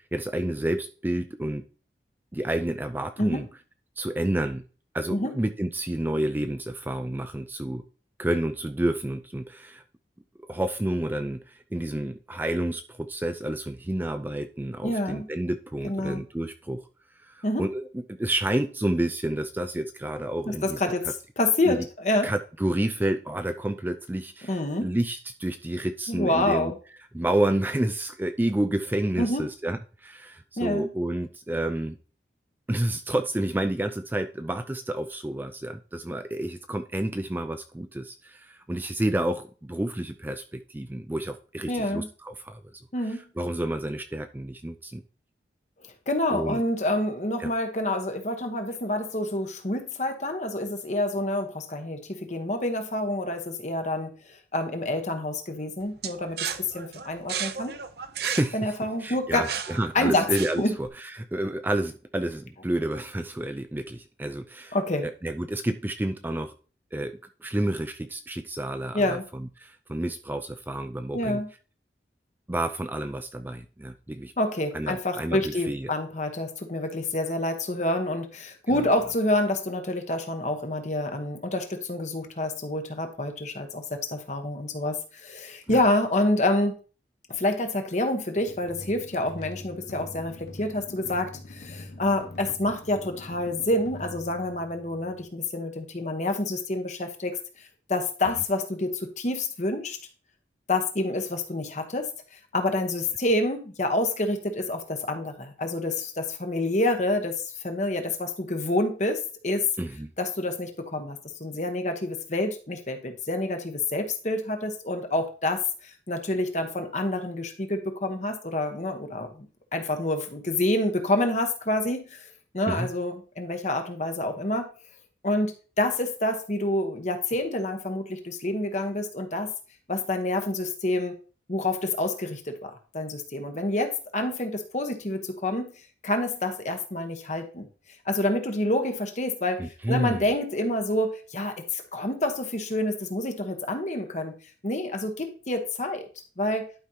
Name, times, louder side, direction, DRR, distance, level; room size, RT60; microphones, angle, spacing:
voice 1, 0.1-1.6 2.3-3.5 4.0-4.6 4.9-7.8 8.2-9.8 10.4-16.8 17.2-20.8 21.6-21.8 22.2-26.7 27.1-32.0 32.7-42.6 43.1-45.0 46.3-46.6 47.4-47.5 58.2-58.7 59.0-64.8 65.0-66.5 66.9-71.4 72.5-74.3 74.7-75.9 78.7-78.8 85.7-85.8 109.8-110.1 122.7-122.9 139.6-140.2, right 1 dB, 10° right, 8 dB, 0.4 m, -30 dB
voice 2, 14.8-15.3 15.8-16.2 17.4-17.6 20.5-21.0 21.4-22.3 24.5-24.9 26.1-26.7 29.2-29.4 30.6-30.9 41.7-42.1 42.9-43.2 46.1-54.1 54.5-57.8 58.5-59.5 59.9-60.3 60.6-60.7 64.7-65.1 68.9-69.2 71.1-71.5 74.4-86.8 87.3-97.4 97.9-100.0 100.7-102.1 102.5-109.7 110.2-115.6 116.1-119.5 119.7-122.3 122.5-124.7 125.2-129.5 129.9-131.2 131.5-135.7 136.0-137.7 138.0-139.6 139.9-144.4 144.6-146.0 146.4-146.7, left 1 dB, 40° left, 6 dB, 1.1 m, -27 dB
sound 1, 56.0-60.9, right 8 dB, 60° right, 0.6 m, -34 dB
sound 2, 88.4-95.2, left 1 dB, 70° left, 1.2 m, -44 dB
11.5 x 5.2 x 2.9 m, 0.37 s
head